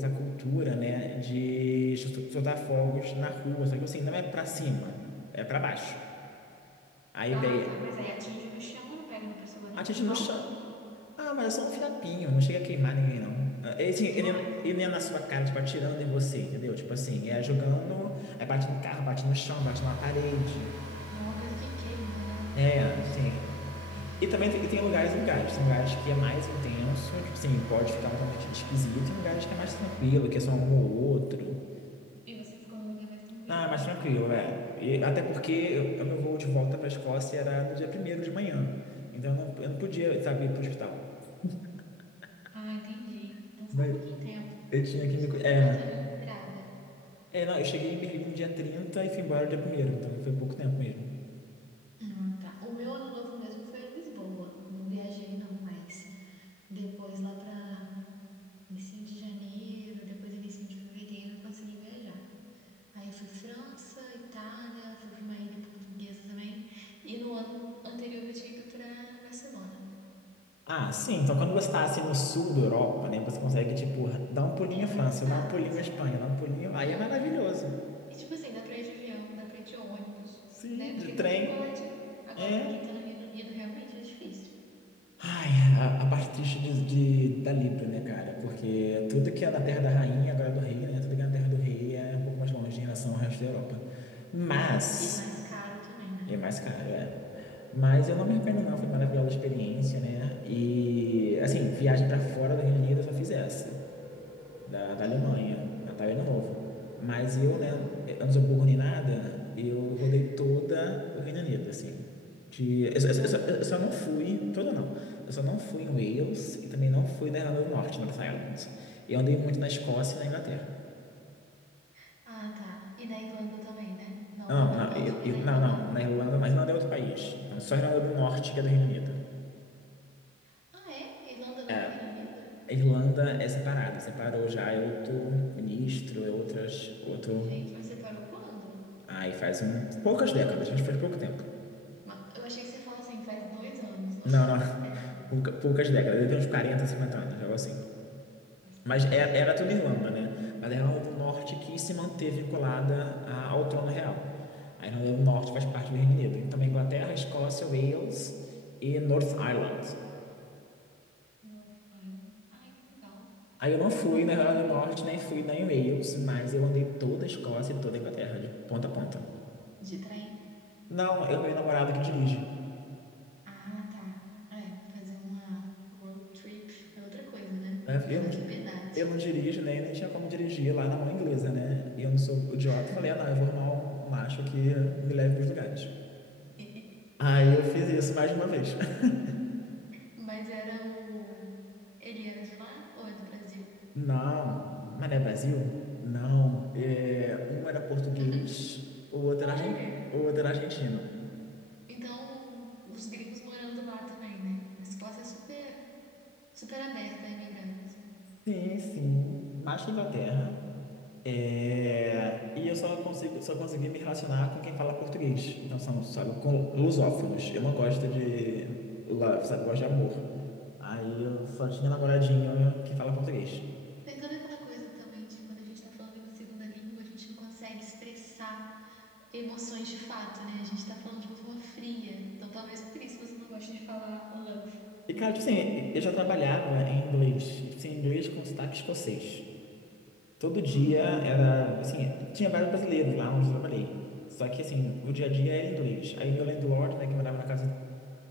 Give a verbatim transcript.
essa cultura, né, de soltar fogos na rua, só que assim, não é pra cima, é pra baixo. A ideia... Ah, mas aí atinge no chão, não pega uma pessoa de Atinge no chão. Ah, mas é só um fiapinho, não chega a queimar ninguém, não. Assim, ele, ele não é na sua cara, tipo, atirando em você, entendeu? Tipo assim, é jogando, aí bate no carro, bate no chão, bate na parede. É uma coisa que queima, né? É, sim. E também tem, tem lugares e lugares. Tem lugares que é mais intenso, tipo assim, pode ficar totalmente esquisito, e lugares que é mais tranquilo, que é só um ou outro. E você ficou num lugar mais tranquilo? Ah, mais tranquilo, é. E até porque o meu voo de volta pra Escócia era no dia primeiro de manhã. Então eu não, eu não podia, sabe, ir pro hospital. Ah, entendi. Então foi um pouquinho tempo. Eu tinha que me... É, é, não, eu cheguei em Berlim no dia trinta e fui embora no dia primeiro, então foi pouco tempo mesmo. Ah, tá. O meu ano novo mesmo foi em Lisboa. Não viajei não, mas depois lá pra início de janeiro, depois início de fevereiro eu consegui viajar. Aí eu fui França, Itália, fui pra uma ilha portuguesa também. E no ano anterior eu tinha ido pra Barcelona. Ah, sim. Então quando você tá assim no sul da Europa, né, você consegue, tipo, dar um pulinho à França, dar um pulinho à Espanha, dar um pulinho... Aí é maravilhoso. E tipo assim, dá pra ir de avião, dá pra ir de ônibus. Sim, né? de trem. Pode. Agora, é. Quem tá no Reino Unido realmente é difícil. Ai, a, a parte triste de, de, da Libra, né, cara? Porque tudo que é na terra da rainha, agora é do rei, né? Tudo que é na terra do rei é um pouco mais longe em relação ao resto da Europa. Mas... E mais caro também, né? E mais caro, é. Mas eu não me arrependo não, foi uma maravilhosa experiência, né? E, assim, viagem pra fora do Reino Unido eu só fiz essa. Da, da Alemanha, Natal e Ano Novo. Mas eu, né, eu não sou burro nem nada, eu rodei toda o Reino Unido, assim. De, eu, eu, eu, só, eu só não fui, toda não, eu só não fui em Wales e também não fui na Irlanda do Norte, North Island. Eu andei muito na Escócia e na Inglaterra. Ah, tá. E na Irlanda também, né? Não, não, não, eu, eu, não, não, na Irlanda, mas não é outro país. Só a Irlanda do Norte, que é do Reino Unido. Ah, é? Irlanda não é do Reino Unido? A Irlanda é separada, separou já, é outro ministro, é outras, outro... Gente, mas separou quando? Ai, faz um, poucas décadas, acho que faz pouco tempo. Eu achei que você falou assim, faz dois anos. Não, não, Pouca, poucas décadas, deve ter uns quarenta, cinquenta anos, algo assim. Mas era, era tudo Irlanda, né? Mas a Irlanda do Norte que se manteve vinculada ao trono real. A Irlanda do Norte faz parte do Reino Unido. Então, a Inglaterra, Escócia, Wales e North Island. Aí eu não fui na Irlanda do Norte, nem fui na Wales, mas eu andei toda a Escócia e toda a Inglaterra, de ponta a ponta. De trem? Não, eu meu namorado que dirige. Ah, tá. É, fazer uma road trip é outra coisa, né? É, eu, eu não dirijo, né? Nem tinha como dirigir lá na mão inglesa, né? E eu não sou idiota, falei, ah, não, eu vou arrumar um macho que me leve para os lugares. Aí eu fiz isso mais de uma vez. Mas era o... Ele era de lá ou é do Brasil? Não, mas não é Brasil? Não. É... Um era português, o outro era, argentino, o outro era argentino. Então, os gringos morando lá também, né? A Escócia é super, super aberta a imigrantes. Sim, sim. Mais que Inglaterra. É, e eu só consigo, só consegui me relacionar com quem fala português. Então são, sabe, com lusófonos. Eu não gosto de love, sabe, eu gosto de amor. Aí eu só tinha namoradinho que fala português. Tem toda aquela coisa também de quando a gente tá falando em segunda língua, a gente não consegue expressar emoções de fato, né? A gente tá falando de uma forma fria. Então talvez por isso você não goste de falar love. E cara, tipo assim, eu já trabalhava em inglês, tipo assim, inglês com sotaque escocês. Todo dia era, assim, tinha vários brasileiros lá onde eu trabalhei. Só que, assim, o dia a dia era inglês. Aí meu landlord, né, que morava na casa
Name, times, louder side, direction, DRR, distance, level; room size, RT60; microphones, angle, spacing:
voice 1, 0.0-5.0 5.3-6.0 7.1-7.7 9.8-10.4 11.2-20.7 22.5-23.4 24.0-31.6 33.5-38.7 39.1-41.0 41.4-41.5 43.7-44.0 44.7-45.8 47.3-51.1 70.7-77.8 80.6-81.5 82.4-82.7 85.2-95.2 96.3-103.8 104.7-105.6 105.9-106.6 107.0-112.1 112.5-120.7 124.5-129.2 131.7-131.9 132.7-137.6 139.1-141.4 144.2-147.8 148.8-154.2 154.8-158.3 158.8-159.9 163.6-169.2 170.9-172.5 177.9-178.4 179.0-185.9 187.2-189.4 193.9-198.8 199.1-199.7 200.1-201.1 208.5-210.6 211.2-220.2 220.8-223.6 235.1-239.4 240.4-243.9 244.4-247.7, left 2 dB, 65° left, 6 dB, 0.5 m, -29 dB
voice 2, 7.3-10.5 14.1-14.8 21.1-22.6 23.1-23.2 23.8-24.3 32.3-33.7 42.5-44.7 45.3-46.7 52.0-58.0 58.7-62.3 62.9-69.9 74.7-75.5 76.8-77.2 78.1-80.4 80.7-84.5 94.5-96.3 105.0-105.4 107.6-107.9 110.0-110.3 113.1-113.5 121.9-126.0 130.4-132.5 137.3-138.9 142.0-144.5 144.8-145.2 148.6-149.1 161.4-163.3 164.0-164.8 169.8-170.4 173.4-174.2 174.5-179.0 182.6-183.1 186.5-187.0 187.3-187.6 189.9-191.6 192.0-193.8 198.2-198.6 199.4-200.1 201.9-205.8 206.5-207.8 224.1-234.8 235.1-235.6 240.7-241.1, equal, 40° right, 0 dB, 1.0 m, -42 dB
sound 1, 19.6-30.0, equal, 65° right, 1.6 m, -40 dB
sound 2, 96.6-108.3, equal, 10° right, 1.0 m, -47 dB
12.5 x 8.8 x 2.9 m, 2.8 s
head